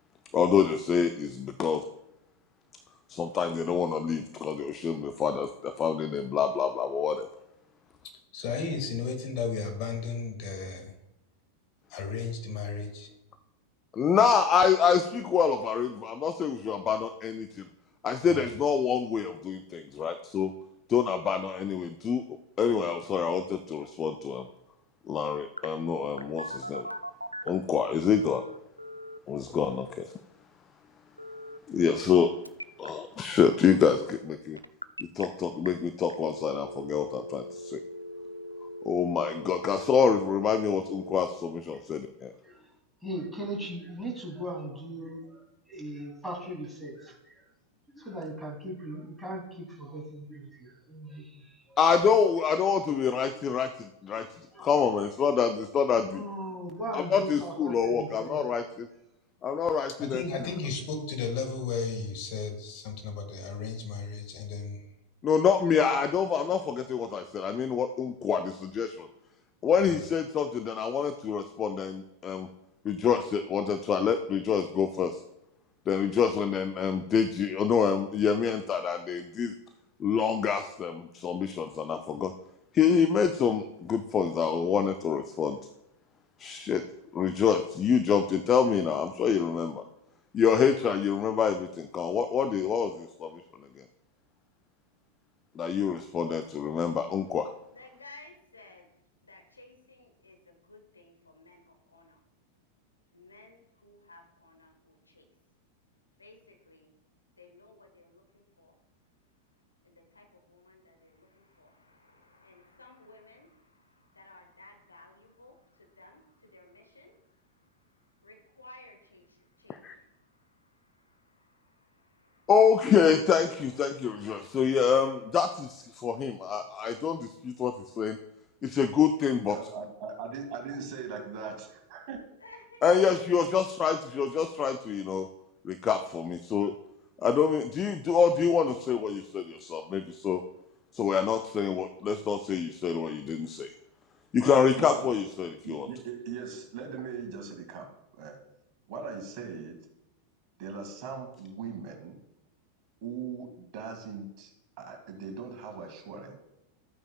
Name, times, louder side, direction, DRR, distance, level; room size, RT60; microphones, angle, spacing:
voice 1, 0.3-1.8 3.1-7.3 13.9-17.6 18.0-20.5 20.9-22.2 22.6-24.5 25.1-26.9 27.5-28.4 29.3-30.1 31.7-32.3 32.8-34.6 35.0-37.8 38.9-42.3 51.8-54.3 54.6-56.2 56.9-58.9 59.4-60.2 65.2-69.1 69.6-72.5 72.8-75.2 75.9-79.5 80.0-82.3 82.7-85.6 86.4-86.8 87.1-89.8 90.3-93.4 95.6-97.5 119.8-119.9 122.5-128.2 128.6-129.5 132.8-135.3 135.6-136.7 137.2-140.4 140.9-143.7 144.3-145.9, left 7 dB, 25° left, 9 dB, 0.5 m, -26 dB
voice 2, 8.3-10.9 11.9-13.1 18.3-18.5 60.0-64.8 69.9-70.0, left 5 dB, 45° left, 4 dB, 1.9 m, -34 dB
Telephone, 25.6-27.7 28.2-29.2 31.2-32.2 32.4-32.9 34.6-35.2 35.7-35.8 36.1-41.1, equal, 90° right, 0.3 m, -40 dB
voice 3, 43.0-47.5 47.9-51.8 53.0-53.2 54.1-54.2 54.5-54.7 55.9-58.4, right 1 dB, 5° right, -2 dB, 2.8 m, -39 dB
voice 4, 97.7-98.9 99.2-102.2 103.1-105.3 106.2-106.9 107.4-108.7 109.8-117.1 118.2-122.5 132.4-132.8, left 2 dB, 80° left, 5 dB, 1.5 m, -56 dB
voice 5, 129.5-132.2 144.8-145.1 145.6-147.9 148.1-148.4 148.9-149.8 150.6-152.2 153.0-154.5 154.8-156.4, right 5 dB, 45° right, 3 dB, 2.1 m, -39 dB
13.5 x 8.9 x 2.3 m, 0.85 s
figure-of-eight pair, 90°, 0 cm